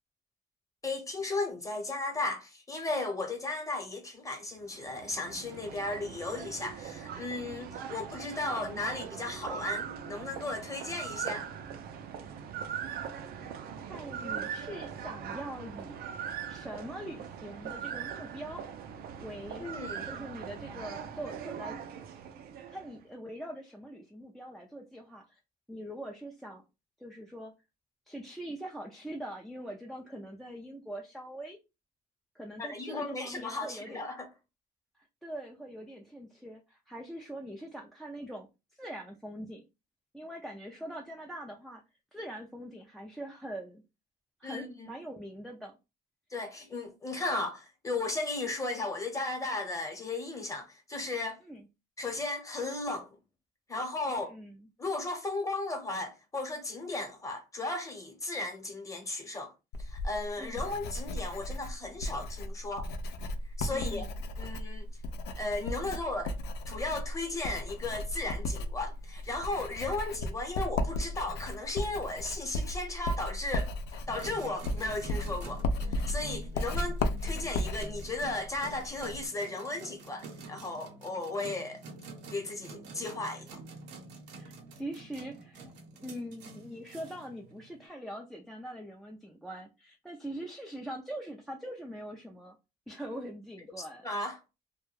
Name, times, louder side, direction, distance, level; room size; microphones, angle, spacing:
voice 1, 0.8-11.5 19.6-20.0 32.6-34.3 44.4-44.9 46.3-51.4 52.0-53.2 53.7-54.3 54.8-59.5 59.8-62.9 63.6-64.0 64.4-64.9 65.3-66.4 66.7-73.7 74.1-75.6 75.9-81.8 82.3-83.6 94.0-94.4, left 2 dB, 20° left, 0.9 m, -35 dB
sound 1, 4.6-23.0, right 8 dB, 65° right, 0.4 m, -41 dB
voice 2, 13.9-16.0 16.5-18.6 19.2-19.7 20.1-21.8 22.7-25.4 25.7-26.6 27.0-27.5 28.1-31.6 32.3-34.1 35.0-38.5 38.8-39.6 40.1-41.8 42.1-43.8 44.4-45.8 51.4-51.7 54.1-54.7 60.4-60.6 63.7-64.1 84.4-85.7 86.0-92.6 92.9-94.1, right 1 dB, ahead, 0.4 m, -43 dB
Writing, 59.7-79.3, left 2 dB, 75° left, 0.5 m, -35 dB
sound 2, 74.1-87.9, right 3 dB, 90° right, 0.7 m, -48 dB
2.3 x 2.1 x 3.2 m
cardioid pair, 110°, 17 cm